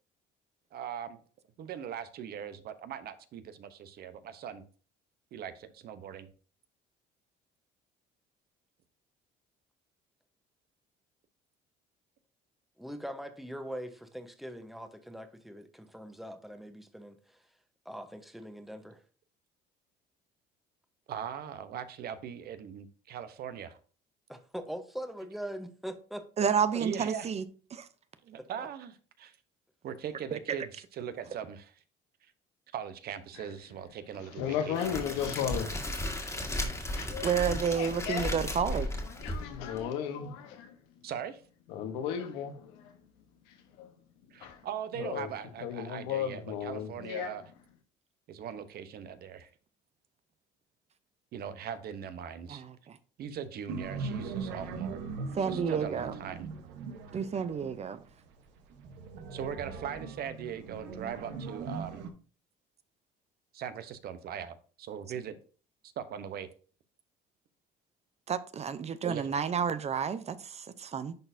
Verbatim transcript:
Um, we've been the last two years, but I might not speed as much this year. But my son, he likes it, snowboarding. Luke, I might be your way for Thanksgiving. I'll have to connect with you if it confirms up, but I may be spending uh, Thanksgiving in Denver. Ah, well, actually, I'll be in California. Oh, son of a gun. And then I'll be in yeah. Tennessee. ah, we're taking the kids to look at some college campuses while taking a little look around and go forward. Where are they looking to go to college? Boy. Sorry? Unbelievable. Oh, they don't have an idea yet, but California yeah. is one location that they're, you know, have in their minds. Oh, okay. He's a junior, she's a sophomore. San Diego. Still got a lot of time. Do San Diego. So we're gonna fly to San Diego and drive up to um, San Francisco and fly out. So we'll visit stuff on the way. That uh, you're doing a nine-hour drive. That's that's fun.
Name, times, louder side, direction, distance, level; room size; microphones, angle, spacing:
voice 1, 0.7-1.2 1.6-4.6 5.3-6.3 21.1-23.8 26.8-27.3 28.2-29.4 29.8-31.7 32.7-35.0 41.0-41.4 44.3-47.4 48.3-49.5 51.3-52.6 53.2-55.0 55.5-56.4 59.3-62.0 63.5-65.3 65.8-66.5 69.0-69.3, right 8 dB, 60° right, 0.9 m, -40 dB
voice 2, 12.8-17.1 17.8-19.0 24.3-26.5 28.4-28.7, equal, ahead, 1.0 m, -42 dB
voice 3, 26.4-27.5 27.7-27.9 30.3-30.4 37.2-38.9 52.5-53.0 55.3-56.1 57.1-58.0 68.3-71.1, right 7 dB, 35° right, 0.6 m, -30 dB
voice 4, 34.1-38.5 39.1-41.1 41.7-43.0 43.5-43.9 44.3-44.7 44.9-45.3 45.6-47.3, left 8 dB, 90° left, 1.1 m, -36 dB
Crackle, 34.8-39.8, left 1 dB, 15° left, 1.8 m, -35 dB
sound 1, 53.7-58.0 58.6-62.1, right 4 dB, 80° right, 1.2 m, -40 dB
10.5 x 4.0 x 2.7 m
supercardioid pair, 90°, 18 cm